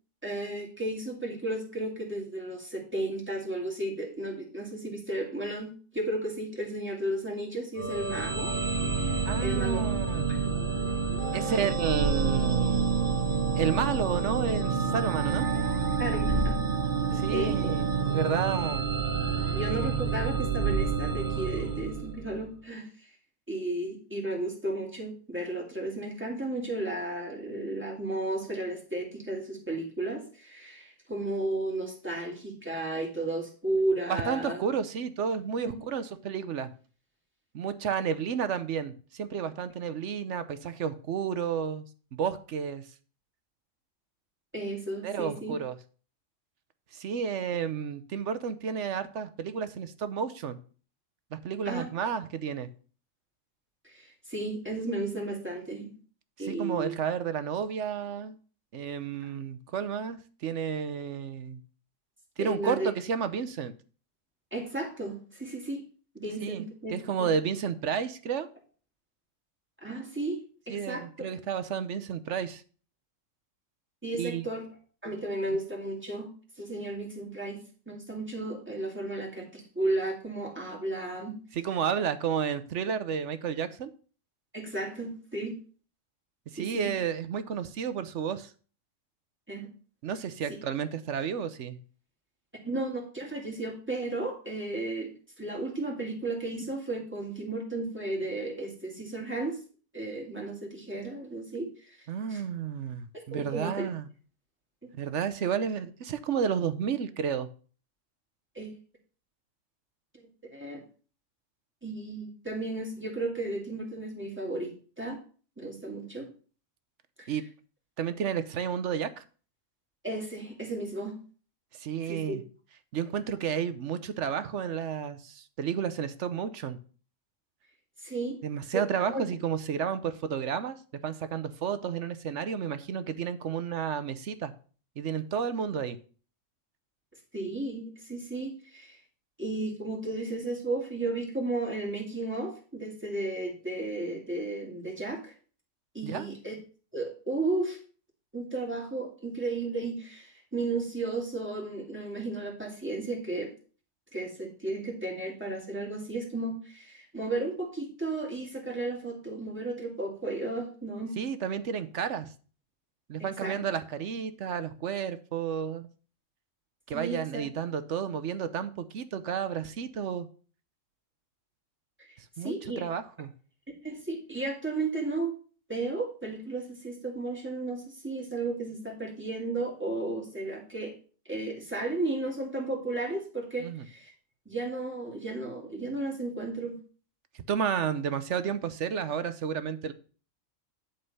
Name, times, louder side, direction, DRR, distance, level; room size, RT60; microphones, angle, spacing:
voice 1, 0.2-8.5 9.4-9.8 10.4-10.5 11.3-11.7 16.0-16.6 17.3-17.7 19.5-23.1 23.5-34.6 44.5-45.6 51.6-51.9 53.8-55.9 56.4-57.0 62.4-62.9 64.5-65.8 66.1-66.9 67.2-67.3 69.8-70.4 70.7-71.3 74.0-74.7 75.0-76.3 76.6-81.4 84.5-85.5 86.5-86.9 89.5-89.7 92.6-95.1 95.4-99.6 99.9-102.4 103.1-103.9 104.8-104.9 108.5-108.8 110.1-110.8 111.8-115.2 115.6-116.3 117.2-117.3 120.0-121.1 122.1-122.4 128.0-128.4 128.7-128.8 129.1-129.3 137.3-139.0 139.4-145.3 145.9-146.6 146.9-147.8 148.3-153.5 154.1-161.1 163.2-163.6 166.9-167.4 172.1-172.8 173.8-175.4 175.7-180.9 181.3-184.1 184.5-186.8, right 2 dB, 10° right, -1 dB, 2.3 m, -34 dB
sound 1, 7.8-22.5, right 5 dB, 45° right, 1.3 m, -28 dB
voice 2, 9.3-10.4 11.3-12.9 13.5-15.5 17.1-18.9 34.1-36.7 37.5-42.8 45.0-45.8 46.9-50.6 51.3-52.7 56.4-58.4 58.7-61.6 62.4-63.7 66.4-66.6 66.9-68.5 70.7-72.6 74.2-74.4 81.5-83.9 86.5-88.5 90.0-91.8 102.1-104.1 104.9-107.5 117.3-117.4 118.0-119.2 121.7-122.4 122.9-126.8 128.4-130.8 131.0-134.5 135.0-136.0 146.0-146.3 161.2-162.3 163.1-165.9 166.9-170.3 172.4-173.3 183.6-183.8 187.3-189.9, right 7 dB, 70° right, 12 dB, 1.1 m, -31 dB
11.0 x 4.3 x 5.5 m, 0.40 s
omnidirectional pair, 1.3 m